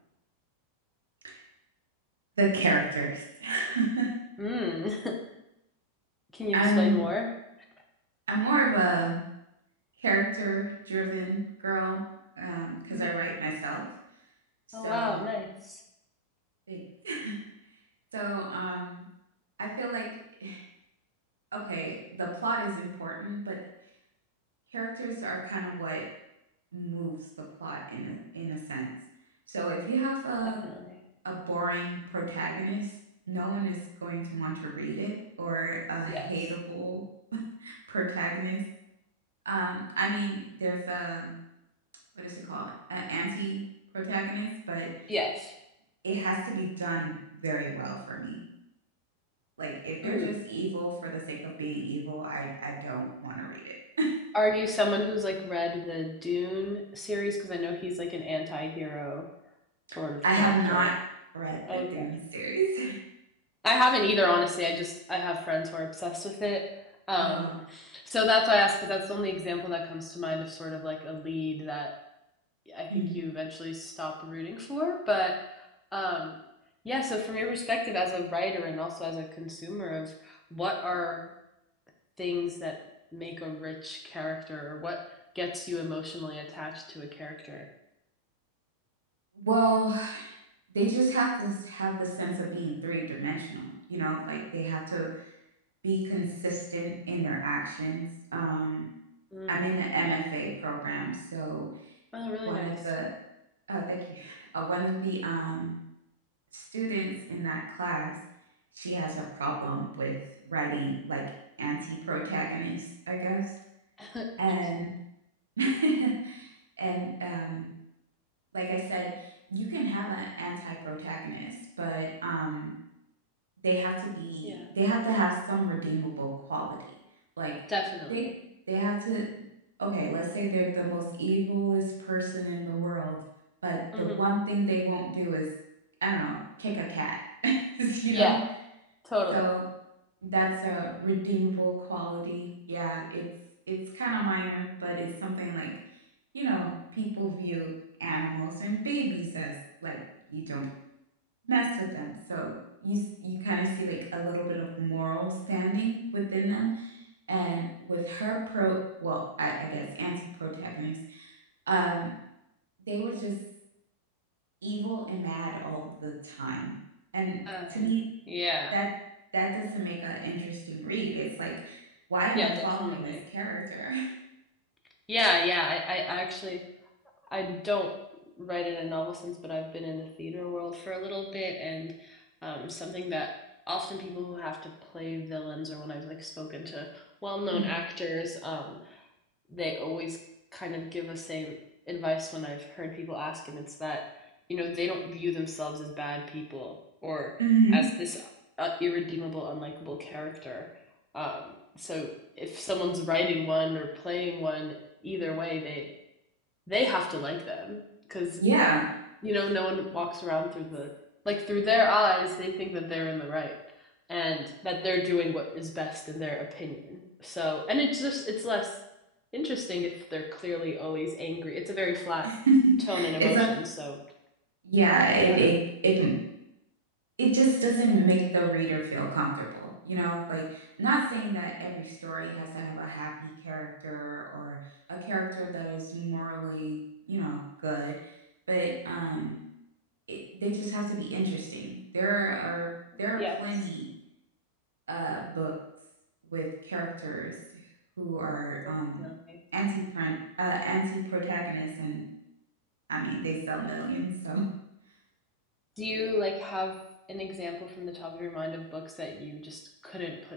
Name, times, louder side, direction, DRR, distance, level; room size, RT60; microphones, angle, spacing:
voice 1, 2.4-4.1 6.5-7.0 8.3-9.2 10.0-12.0 12.4-13.9 14.8-15.3 16.7-17.4 18.1-19.1 19.6-20.1 20.4-20.6 21.5-23.6 24.7-26.1 26.7-27.2 27.6-28.9 29.5-30.6 31.2-32.9 33.3-37.0 37.3-38.6 39.5-41.4 42.2-43.6 43.9-44.9 46.0-48.4 49.6-54.1 59.9-60.0 60.2-60.9 61.3-63.0 67.2-67.5 72.9-73.2 89.4-90.4 90.7-95.3 95.8-98.9 99.5-101.7 102.4-103.1 103.7-105.8 106.5-108.2 108.7-110.2 110.5-111.3 111.6-113.5 114.4-115.0 115.6-116.5 116.8-117.7 118.5-122.8 123.6-126.8 127.4-127.6 128.1-128.2 128.7-129.2 129.8-133.2 133.6-135.5 136.0-138.3 139.3-139.6 140.2-143.3 143.7-145.7 146.3-147.7 148.0-149.6 149.8-150.0 150.3-150.7 151.4-157.0 157.3-161.4 161.7-162.2 162.9-163.4 164.6-166.7 167.1-167.4 167.7-168.1 168.7-168.9 169.3-174.1 187.5-187.7 197.4-197.8 208.4-208.9 222.2-223.5 224.6-226.1 227.2-236.8 237.1-238.1 238.5-239.4 240.1-242.7 243.0-243.9 244.9-245.6 246.3-247.6 248.0-249.1 249.5-252.1 252.9-254.5, right 3 dB, 70° right, 1 dB, 0.5 m, -30 dB
voice 2, 4.4-5.1 6.3-7.3 12.9-13.2 14.7-15.8 30.4-31.0 36.1-36.3 45.1-45.5 50.0-50.4 54.3-59.3 59.9-60.9 61.7-62.1 63.6-71.9 72.7-75.7 75.9-76.3 76.8-81.3 82.2-82.8 83.1-85.0 85.3-87.7 99.3-99.6 102.1-102.7 114.0-114.3 114.8-114.9 124.4-124.7 127.7-128.3 133.9-134.2 138.1-138.4 139.0-139.5 167.5-167.9 168.3-168.7 172.3-173.2 175.1-176.6 177.3-177.9 178.4-183.3 183.7-189.0 189.5-190.2 190.5-191.6 191.9-194.0 194.5-196.8 197.0-197.3 197.7-198.2 198.6-200.7 201.1-204.8 205.0-205.9 206.7-207.8 208.1-208.4 209.2-210.9 211.3-213.6 214.1-218.8 219.3-222.3 222.9-224.0 225.1-225.4 243.2-243.4 248.6-249.4 255.8-256.7 257.1-260.3, left 2 dB, 5° left, 0 dB, 0.4 m, -32 dB
3.2 x 2.1 x 2.6 m, 0.83 s
figure-of-eight pair, 90°, 0 cm